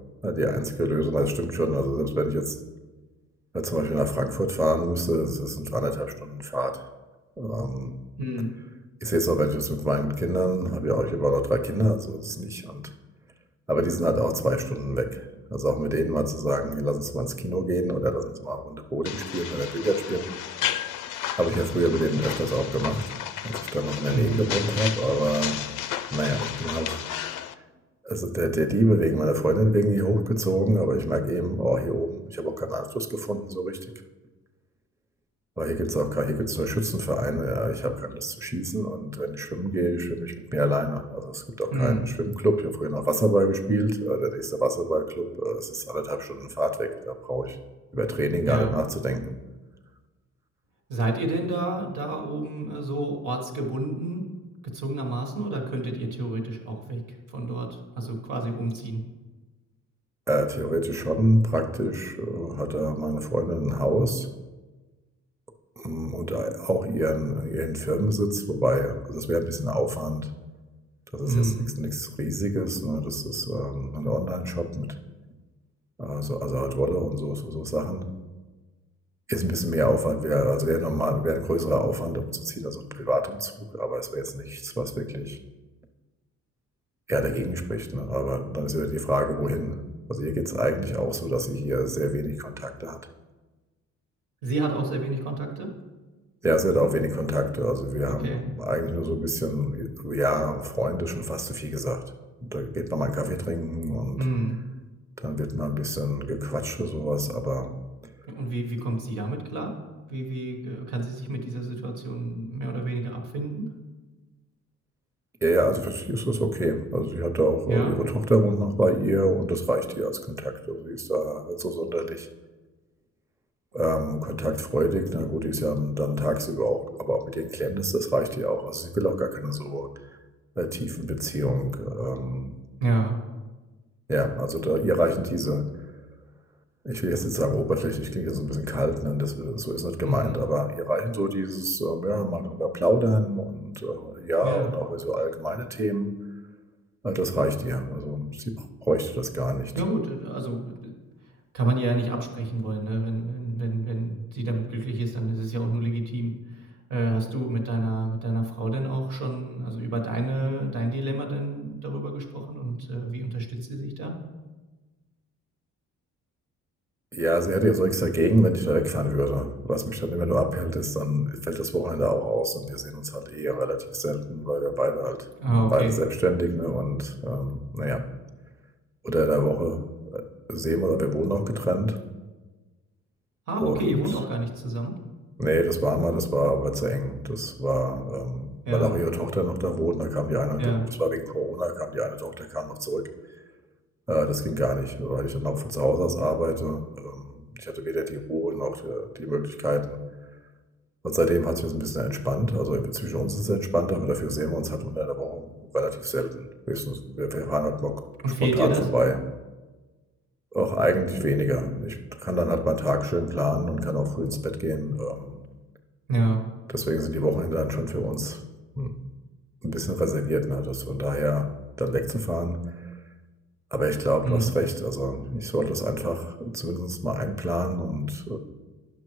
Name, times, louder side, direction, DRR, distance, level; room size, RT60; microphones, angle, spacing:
voice 1, 0.2-2.6 3.5-6.9 7.4-8.0 9.0-12.9 13.7-20.3 21.4-25.7 26.1-27.0 28.0-33.8 35.6-47.6 47.9-49.4 60.3-64.3 65.8-70.3 71.1-75.0 76.0-78.1 79.3-85.4 87.1-89.8 90.1-93.0 96.4-102.1 102.4-104.2 105.2-107.8 115.4-122.3 123.7-129.9 130.6-132.6 134.1-135.8 136.8-146.2 147.0-149.8 167.1-178.1 179.0-179.9 180.1-182.1 183.6-183.9 185.4-193.1 194.1-200.0 201.0-208.1 208.4-209.2 210.5-215.4 216.7-218.4 218.8-219.0 219.6-223.0 223.7-228.4, equal, 10° right, 6 dB, 0.6 m, -27 dB
voice 2, 8.2-8.5 24.1-24.4 41.7-42.1 48.4-48.7 50.9-54.3 54.6-57.0 57.3-59.0 71.2-71.7 94.4-95.7 98.2-98.4 104.2-104.6 108.3-109.7 110.1-113.7 117.7-117.9 132.8-133.2 140.0-140.4 144.4-144.8 149.7-150.9 151.5-164.1 175.4-175.9 183.5-185.0 188.6-189.0 190.6-190.9 208.2-208.8 216.1-216.4 224.2-224.5, right 2 dB, 90° right, 3 dB, 1.4 m, -28 dB
sound 1, 19.1-27.5, left 11 dB, 90° left, 0.5 m, -33 dB
10.5 x 6.1 x 3.1 m, 1.2 s
cardioid pair, 90°, 30 cm